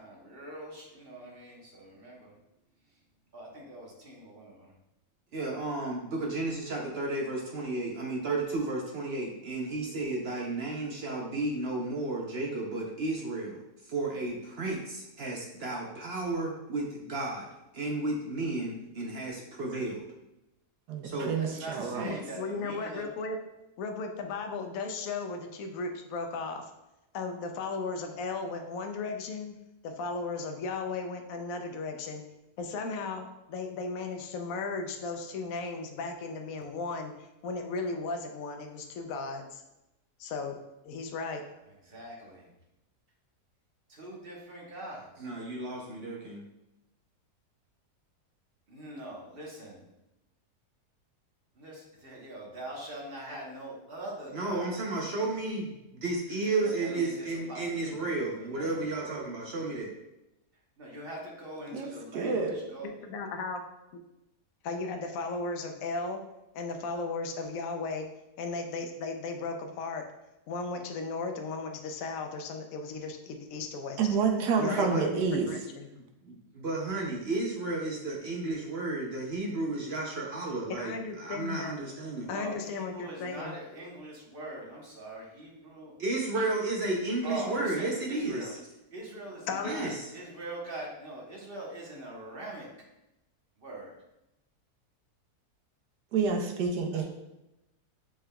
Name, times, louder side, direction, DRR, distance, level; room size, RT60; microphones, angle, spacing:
voice 1, 0.0-2.3 3.3-4.7 21.3-23.1 41.8-42.5 43.9-45.3 48.7-49.8 51.5-54.8 56.6-59.1 60.8-63.1 82.2-86.0 87.2-88.5 88.9-92.7 93.6-94.0 96.9-97.0, right 1 dB, 40° right, -3 dB, 1.1 m, -43 dB
voice 2, 5.3-13.6 13.9-17.5 17.7-20.0 21.0-21.3 45.2-46.4 54.3-59.9 74.6-75.1 75.9-82.3 86.0-88.6 89.6-89.9, right 2 dB, 55° right, -1 dB, 0.7 m, -33 dB
voice 3, 20.9-22.2 61.7-62.6 74.0-75.5 96.1-97.0, right 5 dB, 90° right, 3 dB, 1.3 m, -29 dB
voice 4, 22.0-23.4 23.8-26.7 27.1-29.5 29.8-32.2 32.6-33.2 33.5-39.6 40.2-40.6 40.8-41.4 63.0-63.6 63.9-64.0 64.6-66.2 66.5-68.1 68.4-70.0 70.5-74.0 74.6-75.9 80.7-81.7 82.3-83.5 89.5-89.7, left 4 dB, 70° left, 5 dB, 1.0 m, -35 dB
6.7 x 3.5 x 2.2 m, 0.92 s
omnidirectional pair, 1.7 m